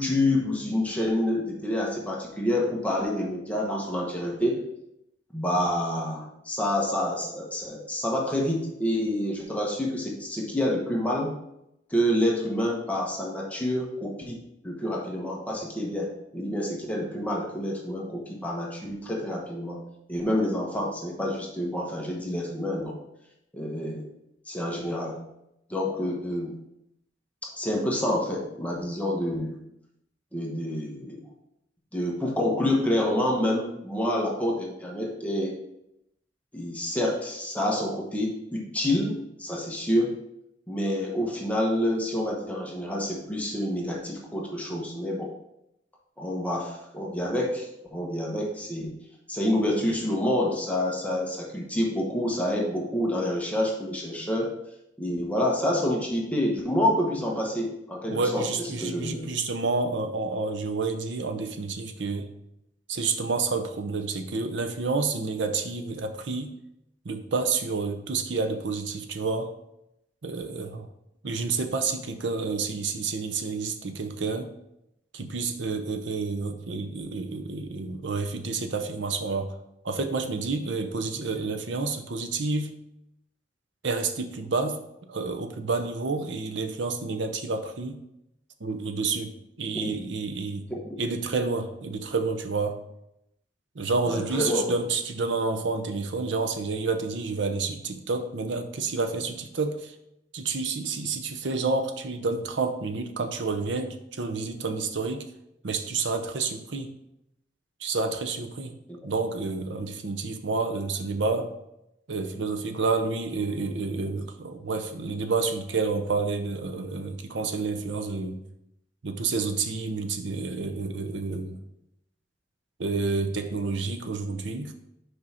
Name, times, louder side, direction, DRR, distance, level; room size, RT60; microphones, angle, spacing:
voice 1, 0.0-4.6 5.3-11.3 11.9-19.8 20.1-23.0 23.5-24.0 24.5-25.2 25.7-26.5 27.6-29.6 30.3-31.2 31.9-35.5 36.5-40.1 40.7-45.3 46.2-48.9 49.3-54.5 55.0-59.3 89.7-89.9 90.9-91.0 94.1-94.8 108.9-109.0 111.3-111.4, left 1 dB, 10° left, -2 dB, 1.0 m, -28 dB
voice 2, 58.1-62.3 62.9-66.5 67.0-69.5 70.2-70.9 71.2-74.5 75.1-79.5 79.8-82.7 83.8-84.8 85.1-88.0 88.6-90.7 91.0-92.8 93.8-99.9 100.3-105.3 105.6-106.9 107.8-108.8 109.0-111.5 112.1-118.4 119.0-121.6 122.8-124.7, right 4 dB, 75° right, 7 dB, 0.7 m, -29 dB
6.1 x 4.6 x 4.3 m, 0.82 s
head